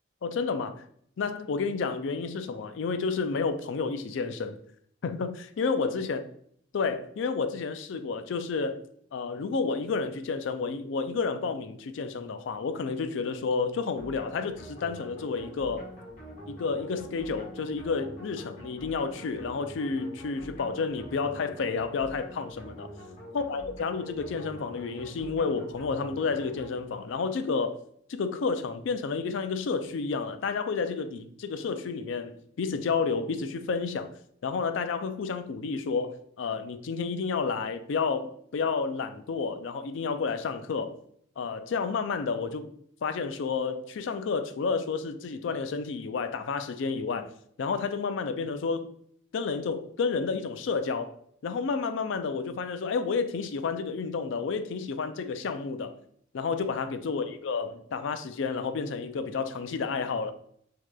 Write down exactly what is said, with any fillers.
哦，真的吗？那我跟你讲，原因是什么？因为就是没有朋友一起健身。因为我之前对，因为我之前试过，就是呃，如果我一个人去健身，我一我一个人报名去健身的话，我可能就觉得说就很无聊，它就只是单纯的作为一个一个一个 schedule，就是一个日程，你一定要去，然后去去去保证你不要太肥啊，不要太胖什么的。后来我加入这个健身房的原因，是因为我朋友他们都在这个健身房，然后这个这个课程变成了一个像一个社区一样的，大家会在这个里这个社区里面彼此交流，彼此去分享，然后呢，大家会互相鼓励说，呃，你今天一定要来，不要不要懒惰，然后一定要过来上课，呃，这样慢慢的我就发现说，去上课除了说是自己锻炼身体以外，打发时间以外，然后它就慢慢的变成说跟人一种跟人的一种社交。然后慢慢慢慢的，我就发现说，哎，我也挺喜欢这个运动的，我也挺喜欢这个项目的，然后就把它给作为一个打发时间，然后变成一个比较长期的爱好了。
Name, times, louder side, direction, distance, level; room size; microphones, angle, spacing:
voice 1, 0.2-0.8 1.2-4.6 5.0-6.2 6.7-8.8 9.1-15.9 16.5-22.9 23.3-27.8 28.1-34.1 34.4-41.0 41.4-42.7 43.0-47.3 47.6-48.9 49.3-51.2 51.4-56.0 56.3-60.3, left 4 dB, 65° left, 0.3 m, -30 dB
sound 1, 14.0-27.3, equal, 35° left, 1.5 m, -45 dB
4.6 x 2.9 x 2.3 m
head